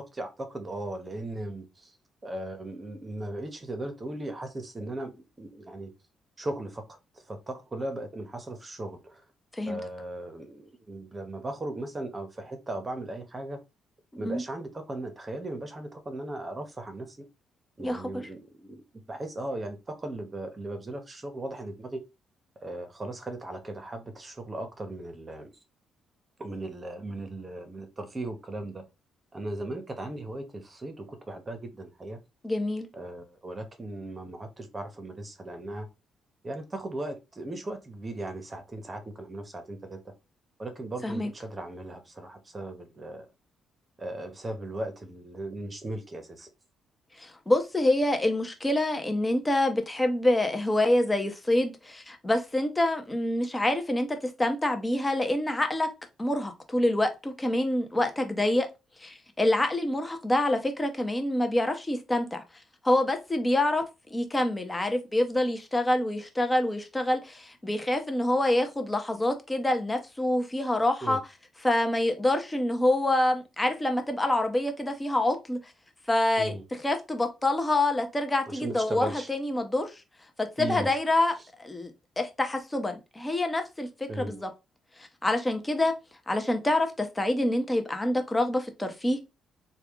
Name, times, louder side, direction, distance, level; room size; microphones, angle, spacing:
voice 1, 0.0-2.0 2.2-5.9 6.4-7.0 7.3-9.2 9.7-13.6 14.2-17.2 17.8-22.0 22.6-25.6 26.4-28.8 29.3-32.2 32.9-35.9 36.4-40.0 40.6-43.3 44.0-46.5 71.0-71.2 76.4-76.6 78.5-79.3 80.6-81.0 84.1-84.3, right 1 dB, 25° right, 0.9 m, -37 dB
voice 2, 17.8-18.1 32.4-32.9 41.0-41.3 47.2-55.9 56.2-58.7 59.0-62.4 62.8-71.2 71.6-75.6 76.1-80.0 80.4-81.3 81.6-81.9 82.2-84.5 85.2-85.9 86.3-89.2, left 1 dB, 15° left, 0.8 m, -26 dB
3.4 x 2.4 x 3.5 m
cardioid pair, 90°, 0 cm